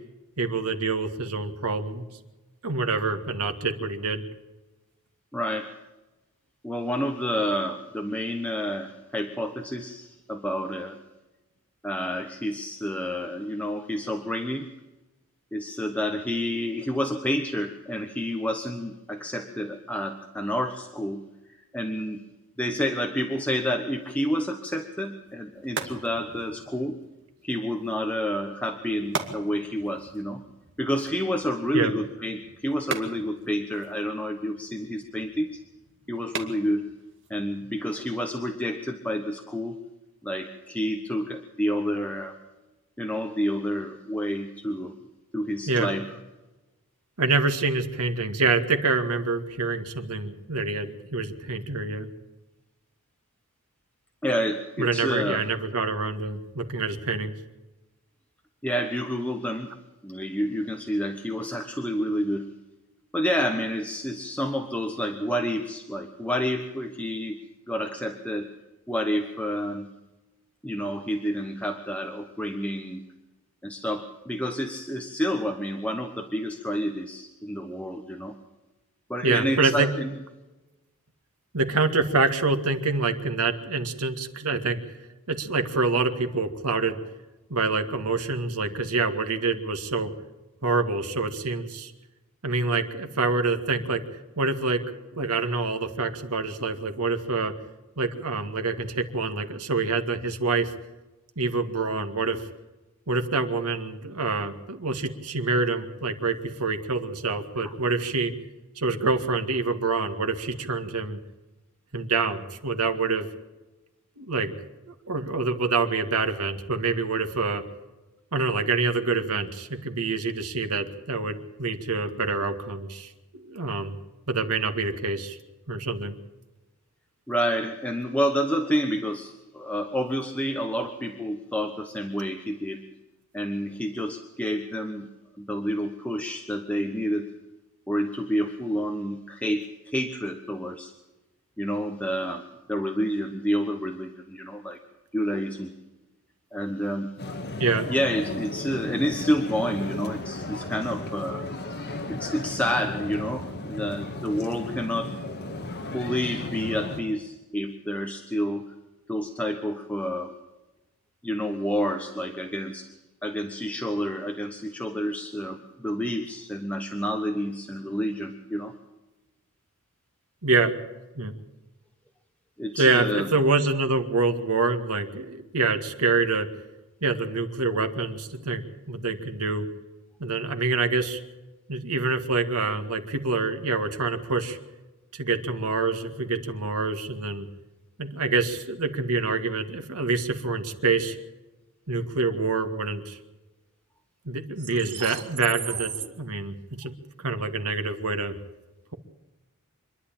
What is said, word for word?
able to deal with his own problems and whatever, but not did what he did. Right. Well, one of the the main uh, hypotheses about uh, uh, his, uh, you know, his upbringing is uh, that he he was a painter and he wasn't accepted at an art school. And they say, like people say that if he was accepted into that uh, school, he would not uh, have been the way he was, you know, because he was a really yeah. good paint. He was a really good painter. I don't know if you've seen his paintings. He was really good, and because he was rejected by the school, like he took the other, you know, the other way to to his yeah. life. I never seen his paintings. Yeah, I think I remember hearing something that he had. He was a painter. Yeah. Yeah, it, but I never, uh, yeah, I never got around to looking at his paintings. Yeah, if you Google them, you you can see that he was actually really good. But yeah, I mean, it's it's some of those like what ifs, like what if he got accepted? What if uh, you know he didn't have that upbringing and stuff? Because it's it's still, I mean, one of the biggest tragedies in the world, you know. But yeah, and it's but I like think the counterfactual thinking, like in that instance, I think it's like for a lot of people clouded by like emotions, like because yeah, what he did was so horrible. So it seems. I mean, like, if I were to think, like, what if, like, like I don't know all the facts about his life. Like, what if, uh, like, um, like I can take one. Like, so he had the, his wife, Eva Braun. What if, what if that woman? Uh, well, she she married him like right before he killed himself. But what if she? So his girlfriend, Eva Braun. What if she turned him him down? Well, that would have, like, or, or the, well, that would be a bad event. But maybe what if? Uh, I don't know, like any other good event, it could be easy to see that that would lead to better outcomes. Um, but that may not be the case or something. Right. And well, that's the thing, because uh, obviously a lot of people thought the same way he did. And he just gave them the little push that they needed for it to be a full-on hate, hatred towards, you know, the, the religion, the other religion, you know, like Judaism. And um, yeah, yeah, it's, it's uh, and it's still going. You know, it's it's kind of uh, it's it's sad. You know, that the world cannot fully be at peace if there's still those type of uh, you know wars, like against against each other, against each other's uh, beliefs and nationalities and religion. You know. Yeah. Yeah. It's, so yeah, uh, if there was another world war, like. Yeah, it's scary to, yeah, the nuclear weapons, to think what they could do. And then, I mean, I guess even if like, uh, like people are, yeah, we're trying to push to get to Mars, if we get to Mars, and then I guess there could be an argument, if at least if we're in space, nuclear war wouldn't be as bad, bad but that, I mean, it's a, kind of like a negative way to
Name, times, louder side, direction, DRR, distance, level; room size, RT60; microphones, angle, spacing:
voice 1, 0.4-2.1 2.6-4.2 31.7-31.9 45.7-45.9 47.2-52.1 54.8-57.3 79.2-79.9 81.5-84.8 85.3-87.0 87.5-90.1 90.6-91.9 92.4-94.0 94.4-97.5 98.0-100.7 101.4-102.4 103.1-108.3 108.8-111.2 111.9-113.3 114.2-114.5 114.9-117.6 118.3-124.0 124.3-125.4 125.7-126.2 147.6-147.9 170.4-170.7 171.2-171.3 172.8-176.5 177.0-179.7 180.2-181.2 181.7-184.6 185.1-187.5 188.0-191.2 191.9-193.2 194.3-196.9 197.2-198.3, right 3 dB, 90° right, 7 dB, 2.0 m, -26 dB
voice 2, 5.3-5.7 6.6-11.0 11.8-14.7 15.5-21.2 21.7-22.2 22.6-27.0 27.4-30.4 30.8-35.6 36.1-36.9 37.3-39.8 40.2-42.3 43.0-44.9 45.3-46.1 54.2-55.4 58.6-59.7 60.0-62.5 63.1-67.4 67.7-68.5 68.9-69.9 70.6-73.0 73.6-78.3 79.1-80.1 107.6-107.7 127.3-132.8 133.3-135.1 135.4-137.3 137.9-140.9 141.6-144.8 145.1-145.7 146.5-147.1 147.9-151.4 152.1-155.1 155.9-158.7 159.1-160.3 161.2-162.9 163.2-168.7 172.6-173.3, equal, 5° left, 4 dB, 1.1 m, -29 dB
sound 1, 25.2-38.7, right 4 dB, 55° right, 2.3 m, -41 dB
sound 2, 147.2-157.0, left 2 dB, 45° left, 2.1 m, -35 dB
26.0 x 11.5 x 8.8 m, 1.1 s
head